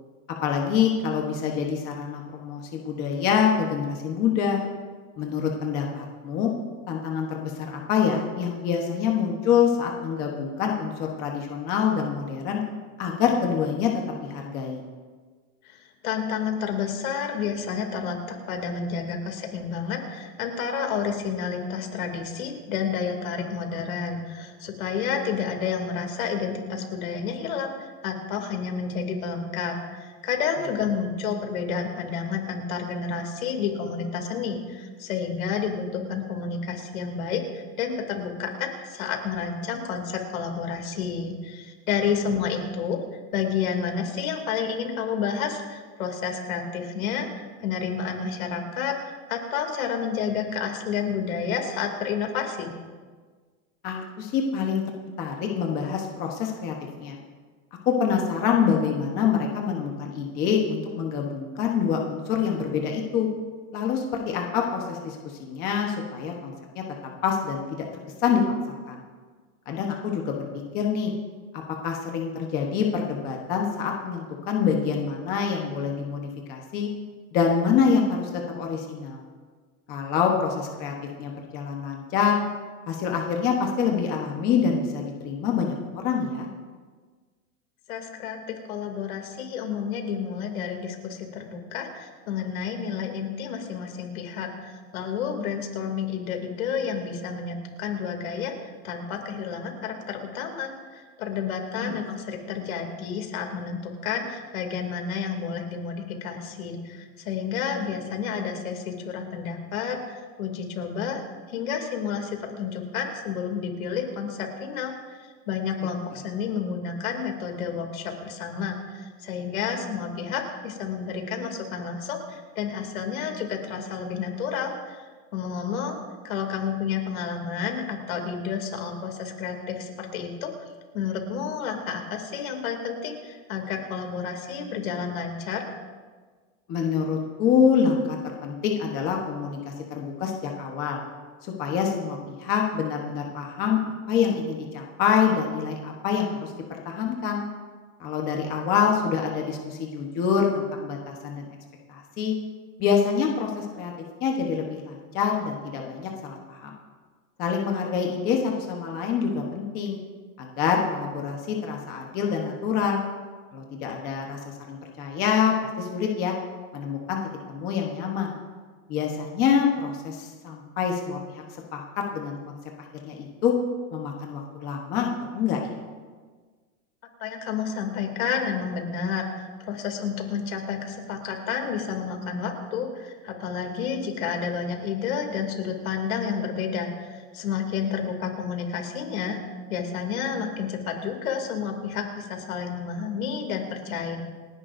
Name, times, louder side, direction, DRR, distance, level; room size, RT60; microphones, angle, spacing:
voice 1, 0.4-4.6 5.2-6.5 6.9-12.6 13.0-13.9 14.2-14.8 53.8-57.2 57.8-63.3 63.7-66.8 67.2-67.9 68.2-68.4 68.9-69.0 69.7-70.5 70.7-71.1 71.7-76.9 77.3-79.2 79.9-82.4 82.9-86.5 101.7-101.9 136.7-139.6 139.9-141.0 141.4-147.4 148.0-151.5 151.9-152.3 152.8-153.9 154.2-156.7 157.4-160.0 160.4-163.0 163.5-166.3 166.7-167.2 167.5-168.3 168.9-171.4 171.7-172.6 173.0-173.5 173.9-175.8, left 7 dB, 20° left, 1 dB, 1.0 m, -26 dB
voice 2, 15.6-43.0 43.3-47.3 47.6-52.7 87.9-111.2 111.5-115.0 115.5-125.0 125.3-126.0 126.2-130.5 130.9-135.7 177.2-189.4 189.7-194.2, left 7 dB, 80° left, 3 dB, 2.7 m, -30 dB
29.0 x 10.5 x 2.6 m, 1.5 s
supercardioid pair, 180°, 42 cm